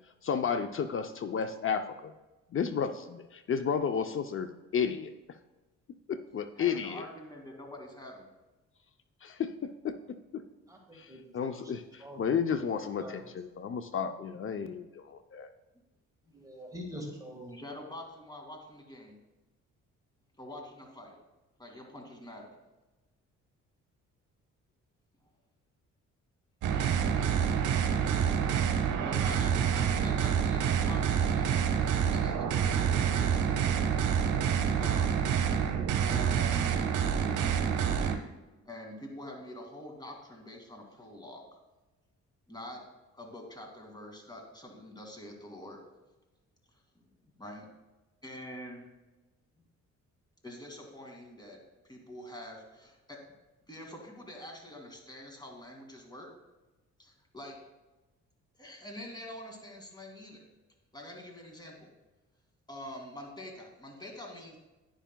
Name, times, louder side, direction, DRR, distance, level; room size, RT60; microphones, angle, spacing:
voice 1, 0.2-2.1 2.5-5.1 6.1-7.0 9.2-10.4 11.0-11.1 11.3-15.5, left 7 dB, 45° left, 9 dB, 0.5 m, -32 dB
voice 2, 6.6-8.3 16.3-16.4 17.5-19.2 20.4-21.2 21.6-22.5 29.0-34.0 34.8-35.2 36.0-37.7 38.7-41.5 42.5-42.8 43.1-45.8 46.9-47.1 47.4-47.7 48.2-48.8 50.4-51.6 51.9-53.2 53.7-56.3 57.0-57.6 58.6-60.4 60.9-61.9 62.7-64.6, left 1 dB, 15° left, 1 dB, 2.2 m, -46 dB
voice 3, 10.7-11.7 12.0-12.4 13.0-13.3 16.3-17.6, equal, 10° right, 0 dB, 1.7 m, -45 dB
sound 1, 26.6-38.2, right 8 dB, 85° right, 0.9 m, -27 dB
10.0 x 10.0 x 2.2 m, 1.1 s
cardioid pair, 90°, 30 cm